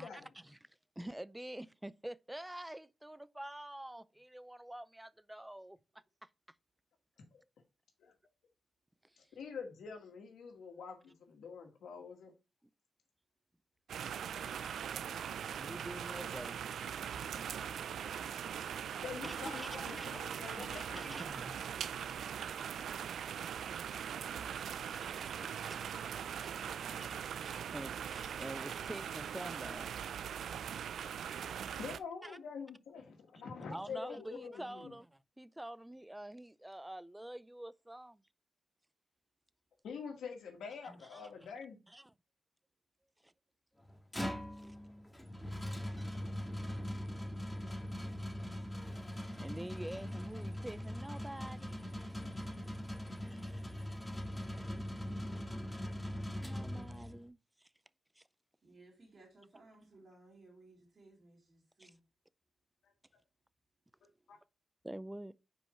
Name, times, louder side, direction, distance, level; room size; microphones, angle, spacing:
voice 1, 0.0-6.0 9.0-9.3 15.6-16.6 19.2-20.2 20.6-21.6 24.7-25.9 26.3-26.6 26.9-30.0 32.2-32.4 33.7-38.2 40.8-41.3 41.9-42.1 43.2-43.3 44.6-44.8 45.8-46.1 48.4-48.7 49.1-51.9 52.7-52.9 53.4-53.5 56.0-56.1 56.4-57.7 58.2-58.3 61.8-61.9 64.8-65.3, right 1 dB, 10° right, 0.4 m, -48 dB
voice 2, 9.2-12.3 15.0-15.1 19.0-21.3 31.8-34.9 39.8-41.8 52.2-52.4 64.0-64.4, left 5 dB, 90° left, 1.8 m, -46 dB
sound 1, 13.9-32.0, right 8 dB, 80° right, 0.3 m, -41 dB
sound 2, 43.8-57.3, equal, 10° left, 1.7 m, -41 dB
voice 3, 58.6-62.0, right 2 dB, 40° right, 3.5 m, -60 dB
5.4 x 4.7 x 4.3 m
cardioid pair, 85°, 0 cm